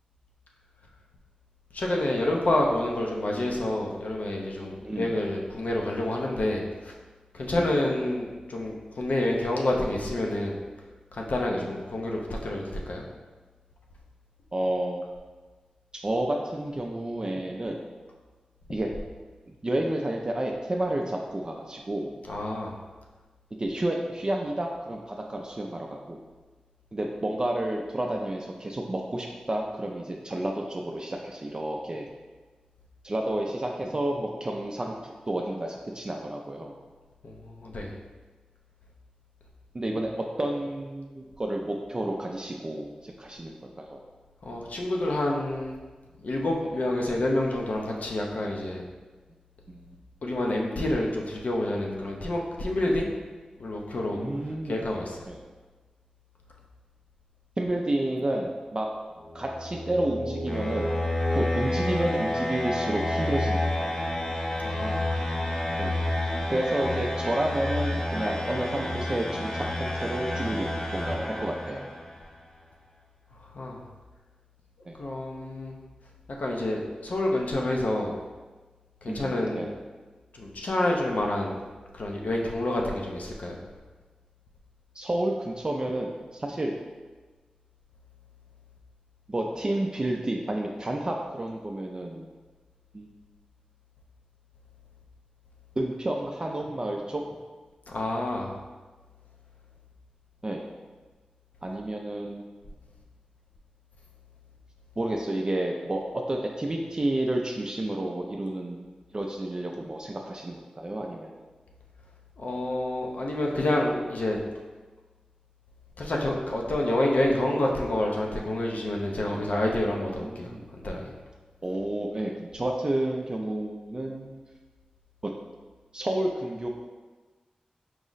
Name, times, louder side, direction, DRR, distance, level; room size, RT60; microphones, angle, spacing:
voice 1, 1.7-6.9 7.3-10.6 11.1-13.0 22.3-22.7 37.2-37.9 44.4-45.8 46.2-48.8 50.2-53.2 53.6-54.2 54.7-55.3 64.6-65.1 73.5-73.8 75.0-75.7 76.4-78.1 79.0-79.7 80.3-81.5 81.9-83.5 97.9-98.5 112.4-114.4 116.0-120.5 120.8-121.1, left 1 dB, 75° left, -1 dB, 0.6 m, -28 dB
voice 2, 4.8-5.2 7.5-7.8 11.5-11.7 14.5-15.1 15.9-17.8 18.7-18.9 19.6-22.1 23.6-26.2 26.9-32.1 33.0-36.7 39.7-44.0 46.6-46.7 49.7-49.8 54.1-54.8 55.3-55.4 57.6-58.9 59.3-60.9 61.4-63.9 64.7-64.9 65.3-65.4 65.8-66.0 66.5-71.9 74.9-75.0 79.1-79.7 85.0-86.8 89.3-92.3 92.9-93.1 95.8-97.2 100.4-100.7 101.6-102.5 105.0-108.8 109.1-111.3 119.3-119.5 120.1-120.7 121.6-124.3 125.2-125.3 125.9-126.7, right 1 dB, 30° right, 0 dB, 0.3 m, -30 dB
sound 1, 59.2-72.1, left 1 dB, 20° left, 0.5 m, -29 dB
4.6 x 2.0 x 3.9 m, 1.3 s
wide cardioid pair, 75°, 3 cm